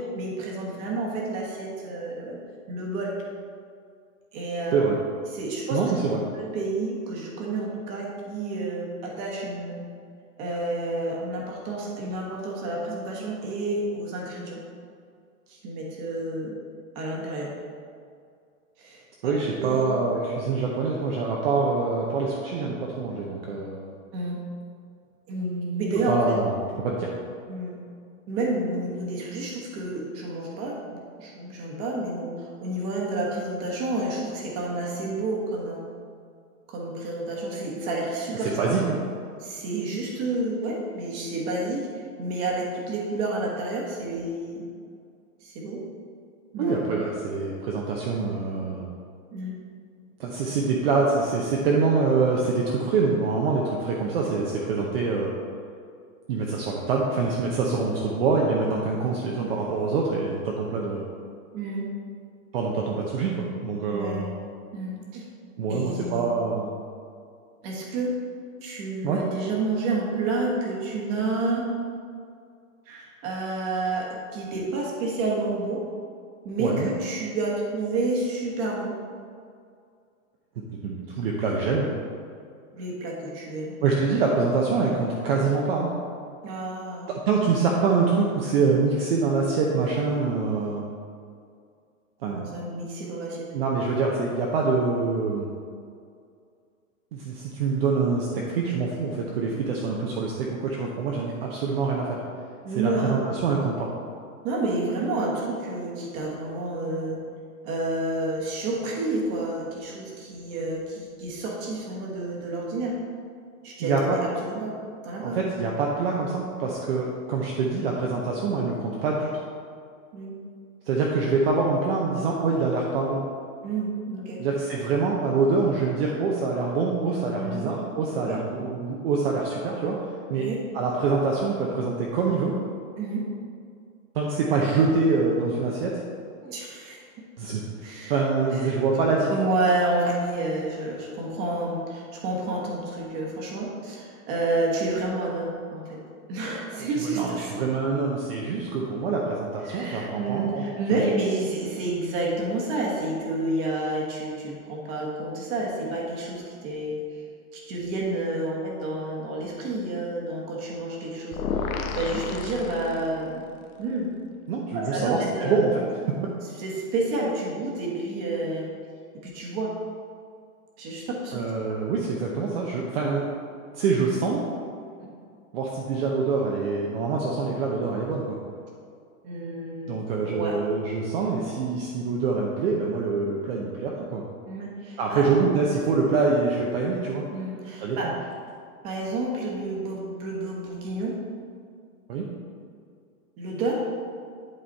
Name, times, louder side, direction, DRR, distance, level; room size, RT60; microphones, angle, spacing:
voice 1, 0.0-2.4 2.7-3.2 4.3-4.8 5.3-5.8 6.3-9.8 10.4-14.6 15.5-16.6 16.9-17.5 18.8-19.8 24.1-24.4 25.3-26.4 27.5-27.8 28.3-35.9 36.7-38.7 39.4-44.7 45.4-45.8 46.5-46.8 49.3-49.6 61.5-61.9 63.8-64.3 64.7-65.2 65.7-66.3 67.6-68.1 68.6-71.7 72.9-75.8 76.4-78.9 82.8-83.8 86.4-87.1 92.3-93.5 102.6-103.2 104.4-107.3 107.6-113.0 113.6-114.8 115.0-115.4 120.1-120.3 123.6-124.4 127.4-127.7 128.1-128.4 130.3-130.6 133.0-133.2 136.4-137.0 137.8-138.1 138.5-138.7 139.3-146.0 146.3-147.5 149.6-157.0 157.5-161.4 161.9-163.4 163.8-164.1 164.7-165.8 166.6-168.7 169.2-169.8 170.8-171.4 171.7-171.8 175.0-175.1 179.2-180.0 180.2-180.6 184.5-185.3 187.3-188.1 188.8-191.2 193.4-193.8, right 2 dB, 25° right, -2 dB, 1.3 m, -29 dB
voice 2, 5.7-6.2 19.2-23.9 26.1-27.1 38.4-39.0 46.6-48.9 50.2-55.3 56.3-61.0 62.5-64.3 65.6-66.7 69.0-69.2 76.6-76.9 80.8-81.9 83.8-85.9 87.1-90.8 92.2-92.5 93.5-95.5 97.1-102.2 102.7-103.9 113.8-114.2 115.2-119.4 120.8-123.2 124.4-130.5 130.7-132.5 134.1-136.0 137.4-139.3 146.7-150.6 150.9-151.0 164.5-165.7 171.3-173.4 173.7-174.4 175.5-178.4 179.9-184.2 185.0-187.2 187.8-188.1 192.1-192.2, right 4 dB, 45° right, -2 dB, 0.9 m, -25 dB
sound 1, 161.3-163.4, left 5 dB, 85° left, 1.0 m, -31 dB
11.0 x 4.0 x 4.1 m, 2.3 s
supercardioid pair, 170°, 42 cm